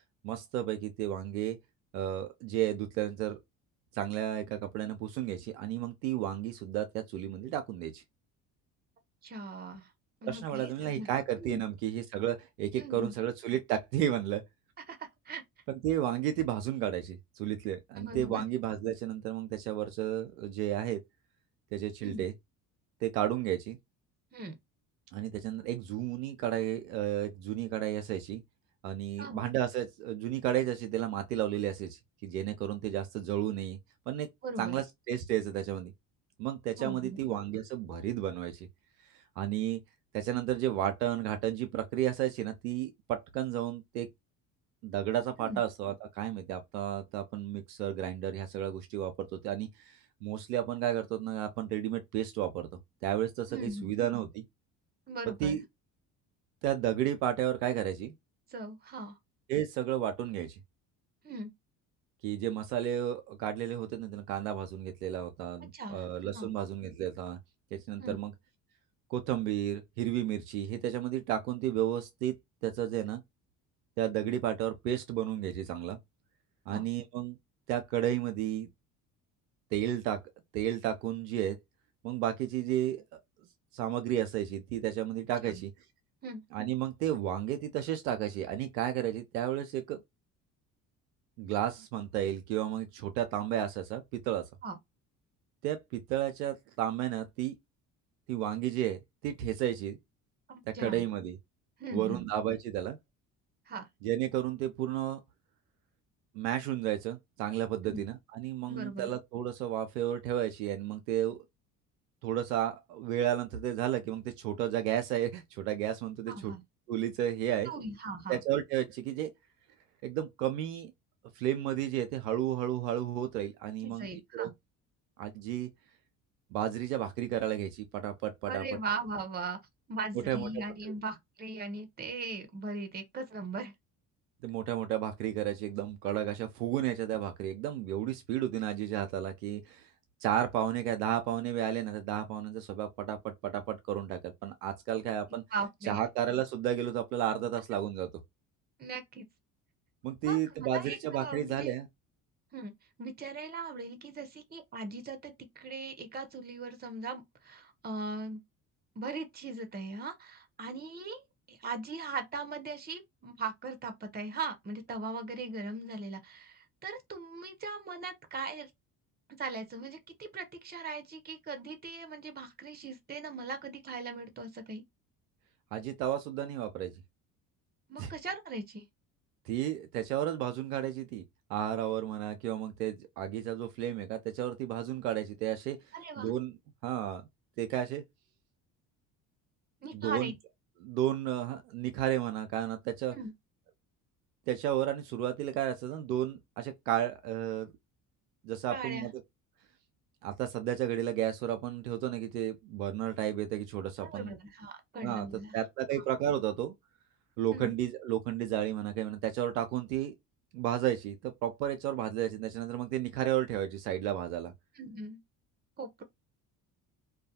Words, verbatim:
मस्तपैकी ते वांगे अ, जे आहे धुतल्यानंतर चांगल्या एका कपड्यानं पुसून घ्यायची आणि मग ती वांगीसुद्धा त्या चुलीमध्ये टाकून द्यायची. अच्छा. प्रश्न पडला बापरे! तर म्हणलं, "ही काय करतीये हं. नेमकी? हे सगळं एक-एक करून सगळं चुलीत टाकतीये" म्हणलं. पण ती वांगी ती भाजून काढायची चुलीतले आणि ते बरोबर. वांगी भाजल्याच्या नंतर मग त्याच्यावरचं जे आहेत त्याचे हं, छिलटे, ते काढून घ्यायची हं. आणि त्याच्यानंतर एक जुनी कढाई अ, एक जुनी कढाई असायची आणि हां, भांडं असायचं जुनी कढाईच अशी त्याला माती लावलेली असायची, की जेणेकरून ते जास्त जळू नये. पण एक बरोबर. चांगलाच टेस्ट यायचा त्याच्यामध्ये. मग हो, त्याच्यामध्ये हो. ती वांगी असं भरीत बनवायची आणि त्याच्यानंतर जे वाटण-घाटणची प्रक्रिया असायची ना, ती पटकन जाऊन ते दगडाचा हं. पाटा असतो. आता काय माहिती आता आता आपण मिक्सर, ग्राइंडर ह्या सगळ्या गोष्टी वापरतो ते आणि मोस्टली आपण काय करतो ना, आपण रेडीमेड पेस्ट वापरतो. त्यावेळेस तसं काही हं. सुविधा नव्हती. पण ती बरोबर. त्या दगडी पाट्यावर काय करायची, चव. हां. हे सगळं वाटून घ्यायची, हं. की जे मसाले अ, काढलेले होते ना, त्यानं कांदा भाजून घेतलेला होता, अच्छा. अ, हां. लसूण भाजून घेतलेला होता. त्याच्यानंतर हं. मग कोथिंबीर, हिरवी मिरची हे त्याच्यामध्ये टाकून ती व्यवस्थित त्याचं जे आहे ना, त्या दगडी पाट्यावर पेस्ट बनवून घ्यायची चांगला हां. आणि मग त्या कढईमध्ये तेल टाक तेल टाकून जी आहे, मग बाकीची जी अ, सामग्री असायची ती त्याच्यामध्ये अच्छा. टाकायची हं. आणि मग ते वांगे ती तसेच टाकायचे आणि काय करायचे त्यावेळेस एक ग्लास म्हणता येईल किंवा मग एक छोट्या तांब्या असायचा पितळाचा. हां. त्या पितळाच्या तांब्यानं ती, ती वांगी जी आहे ती ठेचायची त्या अच्छा. कढईमध्ये. हं, वरून हं. दाबायची त्याला, हां. जेणेकरून ते पूर्ण मॅश होऊन जायचं चांगल्या हं. पद्धतीनं आणि मग बरोबर. त्याला थोडंसं वाफेवर ठेवायची आणि मग ते थोडंसं वेळानंतर ते झालं, की मग ते छोटा जो गॅस आहे, छोटा गॅस म्हणतो ते हां, छोट हां. चुलीचं हे आहे, चवळी. हां, हां. त्याच्यावर ठेवायची, की जे एकदम कमी फ्लेममध्ये जे आहे ते हळू-हळू, हळू होत राहील आणि मग शिजाईल. इकडं हां. आजी बाजरीच्या भाकरी करायला घ्यायची पटापट, अरे पटापट. वाह, वाह, वाह! बाजरी मोठ्या-मोठ्या आणि भाकरी. भाकरी आणि ते भरीत एकच नंबर. ते मोठ्या-मोठ्या भाकरी करायची एकदम कडक अशा फुगून यायच्या त्या भाकरी. एकदम एवढी स्पीड होती ना आजीच्या हाताला, की चार पाहुणे काय दहा पाहुणे बी आले ना, तर दहा पाहुण्यांचा स्वयंपाक पटापट, पटापट करून टाकत. पण आजकाल काय आपण बापरे! चहा करायला सुद्धा गेलो, तर आपल्याला अर्धा तास लागून जातो. नक्कीच. मग ती मग त्या मला बाजरीच्या एक अ, भाकरी म्हणजे झाल्या हं, विचारायला आवडेल, की जसे की आजीचं तर तिकडे एका चुलीवर समजा अ, भरीत शिजत आहे हां. आणि आजी हातामध्ये अशी भाकर थापत आहे हां, म्हणजे तवा वगैरे गरम झालेला. तर तुमच्या मनात काय चालायचं? म्हणजे किती प्रतीक्षा राहायची, की कधी ते म्हणजे भाकरी शिजते ना, मला कधी खायला मिळतो असं काही? आजी तवा सुद्धा नाही वापरायची. मग कशावर करायची? ती त्याच्यावरच भाजून काढायची ती. आहारावर म्हणा किंवा मग ते आगीचा जो फ्लेम आहे का, त्याच्यावरती भाजून काढायची. ते असे अरे वाह! दोन हां, ते काय असे दोन निखारे. दोन अ, हां, निखारे म्हणा काय म्हणा त्याच्या हं. त्याच्यावर आणि सुरुवातीला काय असायचं ना दोन असे काळ अ, जसं आपण काळ्या. आता आता सध्याच्या घडीला गॅसवर आपण ठेवतो ना, की ते बर्नर टाइप येतं, की छोटंसं आपण बरोबर. हां, हां, कळलं तर मला. त्यातला काही हां. प्रकार होता तो. हं. लोखंडी लोखंडी जाळी म्हणा, काही म्हणा त्याच्यावर टाकून ती भाजायची. तर प्रॉपर याच्यावर भाजली जायची. त्याच्यानंतर मग ते निखाऱ्यावर ठेवायची साईडला भाजायला. हं, हं. खूप.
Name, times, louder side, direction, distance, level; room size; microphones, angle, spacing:
voice 1, 0.2-1.6 1.9-3.4 3.9-8.0 10.2-14.4 15.8-21.0 21.7-22.3 23.0-23.8 25.1-28.4 28.8-33.8 34.1-34.3 34.6-35.9 36.4-38.7 39.4-39.8 40.1-44.1 44.8-49.9 50.2-52.7 53.0-54.4 55.3-55.6 56.6-58.1 59.5-60.6 62.2-67.4 67.9-68.3 69.1-72.3 72.6-73.2 74.0-76.0 76.7-77.4 77.7-78.7 79.7-80.2 80.5-81.6 82.0-83.2 83.7-85.7 86.5-90.0 91.4-94.4 95.6-97.5 98.3-100.0 100.7-101.4 101.9-103.0 104.0-105.2 106.3-111.4 112.2-116.5 116.9-117.7 118.3-119.3 120.0-120.9 121.4-124.5 125.2-125.7 126.5-128.6 130.3-130.5 130.8-130.9 134.4-139.8 140.2-145.4 145.9-148.1 150.0-151.9 175.7-176.9 178.0-178.1 179.5-181.2 181.5-185.8 186.2-186.6 186.8-187.2 187.6-188.0 189.9-190.3 190.8-193.2 194.5-197.7 198.4-199.1 200.2-204.3 205.0-206.7 207.4-210.1 210.5-214.5, right 12 dB, 90° right, 0.5 m, -32 dB
voice 2, 9.2-9.9 10.2-11.1 11.4-11.6 12.8-13.1 14.9-15.4 18.0-18.5 22.0-22.2 24.3-24.5 29.2-29.4 34.4-34.8 36.8-37.2 45.4-45.6 53.5-53.9 55.1-55.6 58.5-59.2 61.2-61.5 65.7-66.1 66.3-66.5 68.0-68.2 76.7-76.8 85.4-85.6 86.2-86.4 94.6-94.8 100.5-101.0 101.8-102.3 103.7-103.9 107.8-108.0 108.7-109.1 116.3-116.6 117.6-118.4 123.8-124.5 128.5-129.6 129.9-133.7 145.0-145.1 145.5-146.0 148.8-149.3 150.2-151.7 152.5-152.7 153.0-158.4 159.0-168.7 169.4-174.8 177.9-178.9 185.9-186.3 189.8-190.4 193.1-193.3 198.7-199.1 204.0-205.6 206.0-206.1 207.5-207.7 214.7-215.2 215.8-216.0, right 3 dB, 20° right, 0.7 m, -39 dB
2.3 x 2.2 x 2.7 m
hypercardioid pair, 60°, 46 cm